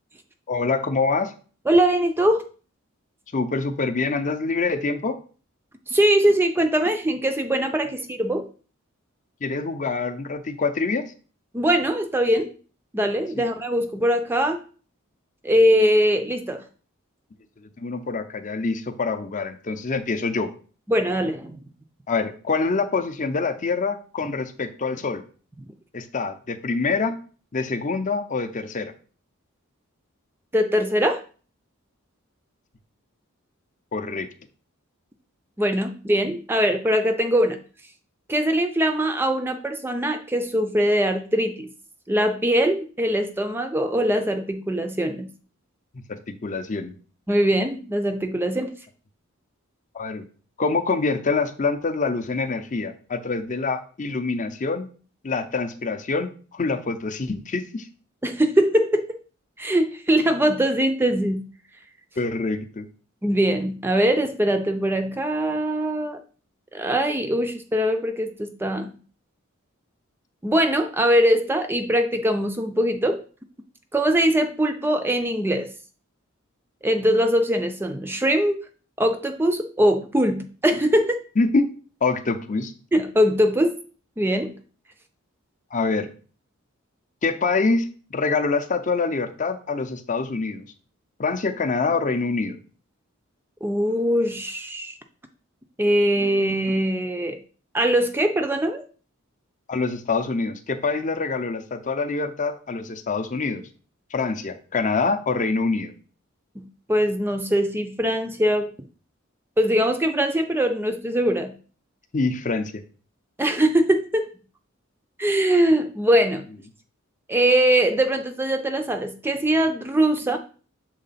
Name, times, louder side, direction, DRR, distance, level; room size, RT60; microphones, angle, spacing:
voice 1, 0.5-1.3 3.3-5.2 9.4-11.0 17.8-20.5 22.1-25.2 25.9-27.2 27.5-28.9 33.9-34.3 45.9-47.0 49.9-50.3 50.6-54.9 55.2-57.9 62.2-62.9 81.4-81.7 82.0-82.7 85.7-86.1 87.2-90.7 91.2-92.6 99.7-103.6 104.1-105.9 112.1-112.8, left 4 dB, 35° left, 9 dB, 0.5 m, -25 dB
voice 2, 1.7-2.4 5.9-8.5 11.5-12.5 12.9-14.6 15.4-16.6 20.9-21.6 30.5-31.2 35.6-37.6 38.3-41.7 42.1-45.3 47.3-48.8 58.2-59.2 59.6-61.4 63.2-66.2 66.7-68.9 70.4-73.2 73.9-75.7 76.8-78.6 79.0-81.2 82.9-83.8 84.2-84.5 93.6-94.9 95.8-97.4 97.7-98.8 106.6-108.7 109.6-111.5 113.4-114.3 115.2-116.4 117.3-120.4, equal, 10° right, 6 dB, 0.4 m, -22 dB
6.5 x 3.6 x 4.1 m, 0.39 s
head